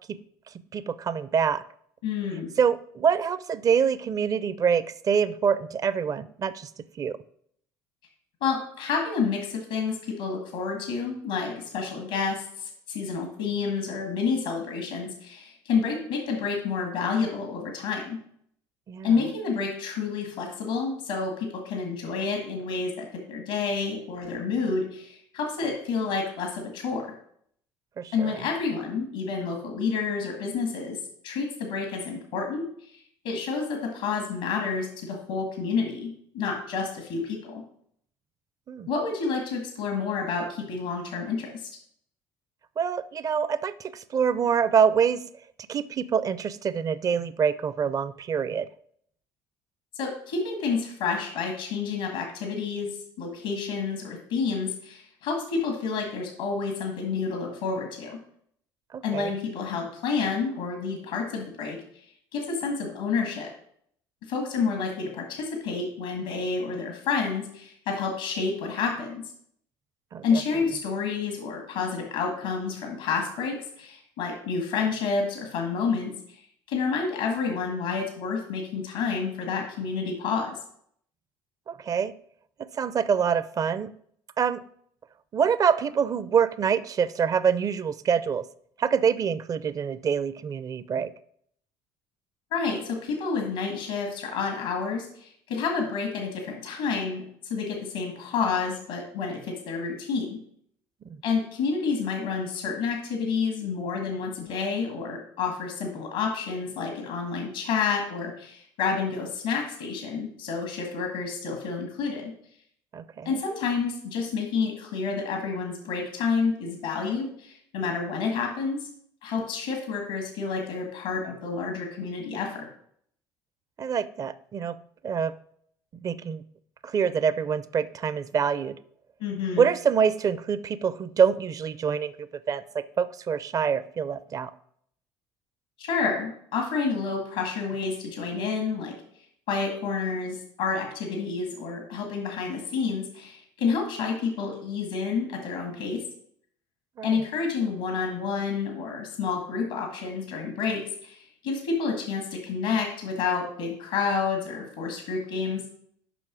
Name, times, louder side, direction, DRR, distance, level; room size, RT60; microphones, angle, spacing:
voice 1, 0.7-1.6 2.6-6.7 7.0-7.2 18.9-19.1 28.0-28.4 38.7-38.9 42.8-45.3 45.7-48.7 58.9-59.4 70.1-70.4 81.7-82.1 82.7-83.9 84.4-84.6 85.3-88.4 88.8-91.1 112.9-113.3 123.8-125.3 126.0-126.4 126.8-128.8 129.6-132.1 132.5-134.5 147.0-147.2, right 7 dB, 40° right, 16 dB, 0.5 m, -25 dB
voice 2, 2.0-2.5 8.4-18.2 19.0-27.1 28.1-31.0 31.2-37.6 38.9-41.7 49.9-58.2 59.0-62.1 62.3-63.5 64.3-69.3 70.2-76.4 76.7-80.6 92.5-100.4 101.2-112.3 113.2-118.9 119.2-122.7 129.2-129.7 135.8-138.9 139.5-146.0 147.0-155.6, left 5 dB, 85° left, 2 dB, 1.7 m, -29 dB
6.9 x 5.3 x 6.1 m, 0.66 s
supercardioid pair, 85°, 9 cm